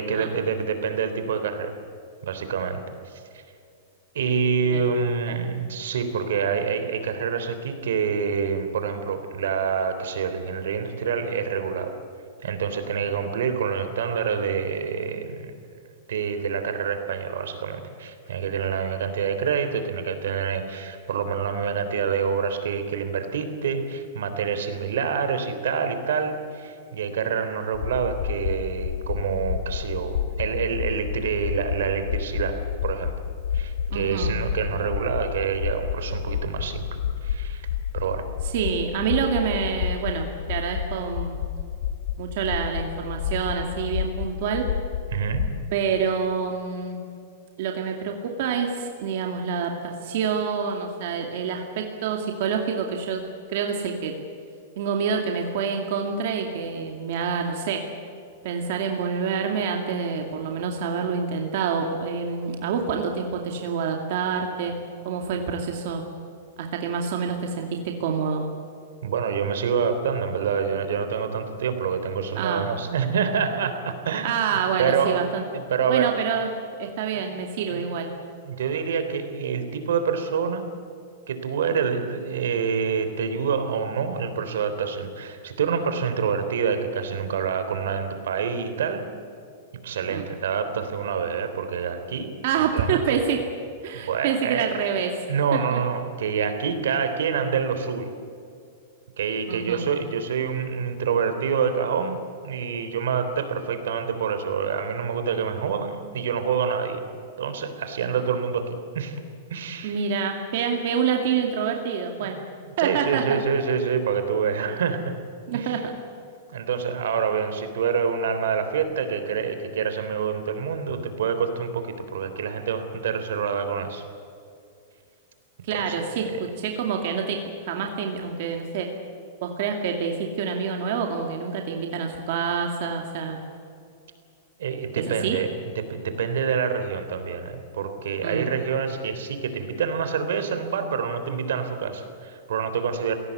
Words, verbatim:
que de, de, depende del tipo de carrera, básicamente. Y um, sí, porque hay, hay, hay carreras aquí que, por ejemplo, la, que sé yo, la ingeniería industrial es regulada. Entonces tiene que cumplir con los estándares de, de, de la carrera española, básicamente. Tiene que tener la misma cantidad de crédito, tiene que tener por lo menos la misma cantidad de horas que, que le invertiste, materias similares y tal y tal. Y hay carreras no reguladas que, como, qué sé yo, el, el, electri, la, la electricidad, por ejemplo, que, uh-huh. es, no, que no es regulada, que ya un proceso un poquito más simple. Pero bueno. Sí, a mí lo que me, bueno, te agradezco mucho la, la información así bien puntual, uh-huh. pero lo que me preocupa es, digamos, la adaptación, o sea, el, el aspecto psicológico que yo creo que es el que tengo miedo de que me juegue en contra y que me haga, no sé, pensar en volverme antes de por lo menos haberlo intentado. Eh, ¿A vos cuánto tiempo te llevó a adaptarte? ¿Cómo fue el proceso hasta que más o menos te sentiste cómodo? Bueno, yo me sigo adaptando, en verdad. Yo, yo no tengo tanto tiempo, lo que tengo son ah. más. ah, bueno, pero, sí, bastante. Pero, bueno, ver, pero está bien, me sirve igual. Yo diría que el tipo de persona que tú eres eh, te ayuda o no en el proceso de adaptación. Si tú eres una persona introvertida que casi nunca hablaba con nadie en tu país y tal, excelente, te adaptas de una vez, porque aquí... Ah, pero pensé, pues, pensé que era al revés. No, no, no, que aquí cada quien anda en lo suyo. Que, que uh-huh. yo soy yo soy un introvertido de cajón y yo me adapté perfectamente por eso. A mí no me gusta que me jodan y yo no jodo a nadie. Entonces, así anda todo el mundo aquí. Mira, es un latino introvertido, bueno. Sí, sí, sí, sí, sí, sí, para que tú veas. Entonces, ahora bien, si tú eres un alma de la fiesta que, cree, que quieres ser amigo de todo el mundo, te puede costar un poquito, porque aquí la gente es bastante reservada con eso. Claro, entonces, sí, escuché como que no te, jamás te, aunque no sé, vos creas que te hiciste un amigo nuevo, como que nunca te invitan a su casa, o sea... Eh, depende, de, depende de la región también, ¿eh? Porque hay regiones que sí, que te invitan a una cerveza en un bar, pero no te invitan a su casa, porque no te consideran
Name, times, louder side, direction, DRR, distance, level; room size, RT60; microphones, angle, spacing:
voice 1, 0.0-1.7 2.2-2.8 4.1-12.0 12.4-15.5 16.1-33.1 33.5-36.9 37.2-37.7 37.9-38.3 45.1-45.4 69.0-74.3 74.8-75.2 75.5-76.1 77.7-77.8 78.4-80.7 81.3-89.1 89.8-92.3 92.6-93.0 93.9-94.7 95.3-98.1 99.2-102.2 102.4-107.0 107.4-109.2 109.5-110.0 112.2-112.3 112.8-115.1 115.5-115.8 116.5-124.0 125.7-125.9 134.6-135.5 135.7-143.2, right 6 dB, 75° right, 8 dB, 3.4 m, -27 dB
sound 1, 27.7-45.6, left 9 dB, 75° left, 1.4 m, -30 dB
voice 2, 33.9-34.3 38.4-41.4 42.2-44.7 45.7-47.0 47.6-53.2 53.5-54.1 54.8-57.8 58.4-64.7 65.0-66.0 66.6-68.4 72.4-72.6 74.2-75.4 75.9-76.5 76.8-78.1 90.1-90.2 92.4-93.4 93.8-95.2 95.5-95.8 99.5-99.8 109.8-112.4 112.8-113.4 115.5-115.9 125.6-128.9 129.4-133.4 135.0-135.4 138.2-138.5, right 6 dB, 45° right, 2 dB, 2.3 m, -27 dB
28.0 x 18.0 x 8.4 m, 2.4 s
supercardioid pair, 180°, 0 cm